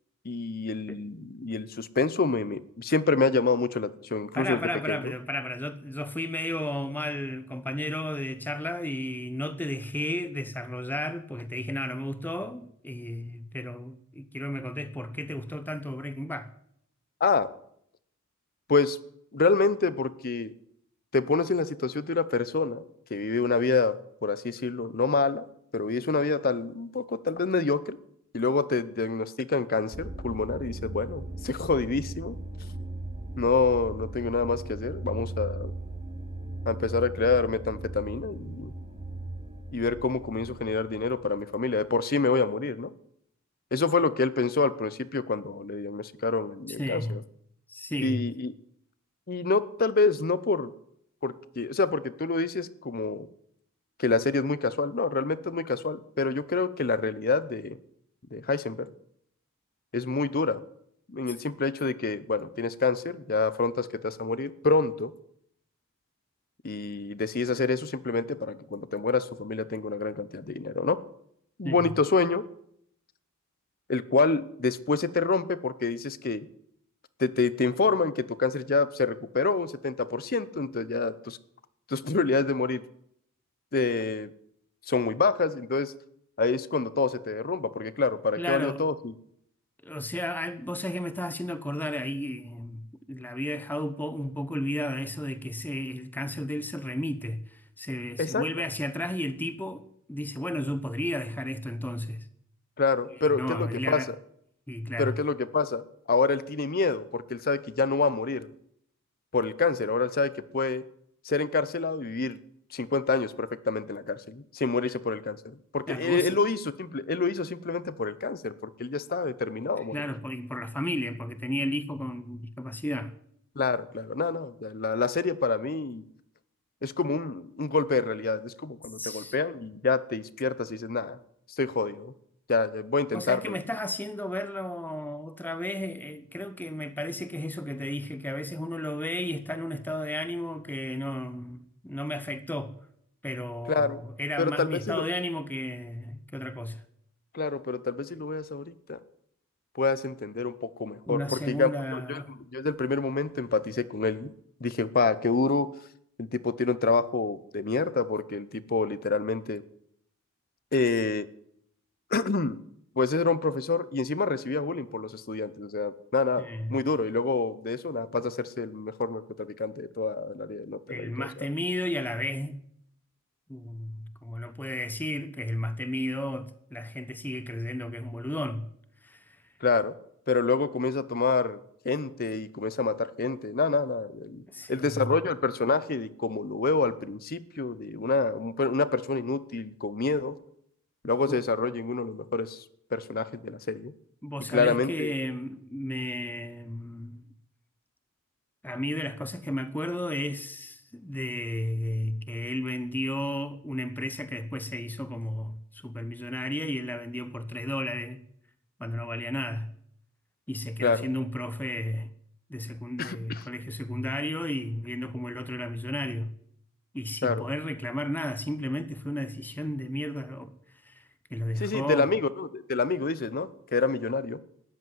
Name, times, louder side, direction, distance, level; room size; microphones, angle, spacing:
voice 1, 0.2-4.6 4.9-5.1 17.2-17.5 18.7-19.0 19.3-20.5 21.1-22.8 23.1-23.9 24.2-25.5 25.7-28.0 28.3-32.4 33.4-35.7 36.7-38.7 39.7-42.9 43.7-47.2 48.0-48.5 49.3-50.7 51.2-53.3 54.0-57.8 58.3-58.9 59.9-60.6 61.1-65.1 66.6-71.0 71.6-72.4 73.9-76.5 77.2-81.4 81.9-82.8 83.7-84.3 84.9-85.9 86.4-89.1 98.2-98.4 102.8-104.2 105.0-105.8 106.1-108.5 109.3-110.8 111.2-112.4 112.7-120.0 123.6-126.0 126.8-131.2 131.6-132.1 132.5-133.6 143.7-144.0 144.4-145.0 147.3-149.0 149.8-152.2 152.5-154.3 154.6-155.7 156.2-159.6 160.7-161.3 162.1-162.6 163.0-171.5 179.6-179.9 180.3-181.6 181.8-184.4 184.7-190.4 191.0-192.6 192.9-193.9 194.5-195.1 210.8-211.1 213.0-213.4 217.2-217.5 221.6-224.4, left 4 dB, 45° left, 0.8 m, -27 dB
voice 2, 4.4-16.5 46.7-47.2 47.7-48.2 71.6-71.9 88.4-88.8 89.8-92.8 93.1-99.8 100.1-102.3 103.3-104.1 104.7-105.1 115.9-116.4 119.9-123.1 129.0-129.4 133.1-142.7 143.2-146.8 151.1-152.3 166.4-166.7 170.9-172.6 173.5-178.7 179.0-179.4 184.5-185.1 191.3-191.4 194.2-197.2 198.6-208.2 208.8-209.7 210.5-212.1 212.5-216.3 216.9-220.5 220.8-221.0 221.3-222.1, left 1 dB, 10° left, 0.9 m, -33 dB
sound 1, 29.9-41.9, right 2 dB, 30° right, 2.4 m, -38 dB
13.5 x 10.5 x 9.4 m
head